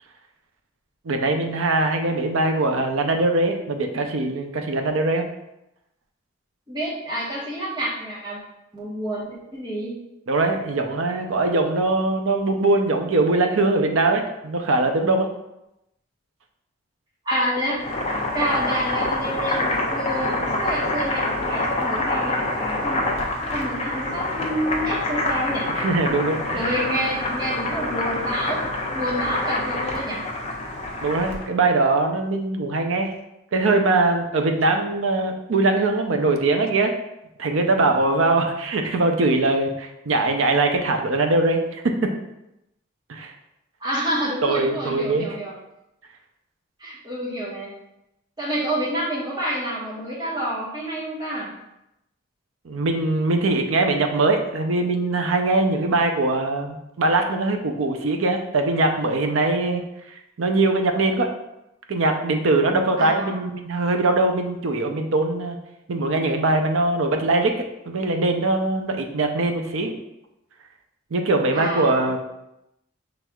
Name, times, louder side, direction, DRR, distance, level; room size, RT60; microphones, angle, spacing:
voice 1, 1.0-5.3 10.3-15.3 25.8-26.7 31.0-33.1 33.5-37.0 37.4-42.1 43.1-43.3 44.4-45.3 52.6-59.8 60.4-61.3 61.9-65.6 65.9-69.9 71.1-72.2, right 2 dB, 75° right, 4 dB, 0.5 m, -22 dB
voice 2, 6.7-8.4 8.7-9.2 9.5-9.9 17.2-17.8 18.3-23.0 23.5-25.7 26.5-28.6 28.9-30.2 43.8-45.5 46.8-47.7 48.4-51.5 63.0-63.5 71.5-72.1, equal, 20° right, -7 dB, 1.1 m, -28 dB
Boiling, 17.7-31.5, left 2 dB, 30° left, 0.5 m, -26 dB
5.9 x 3.3 x 2.3 m, 0.88 s
head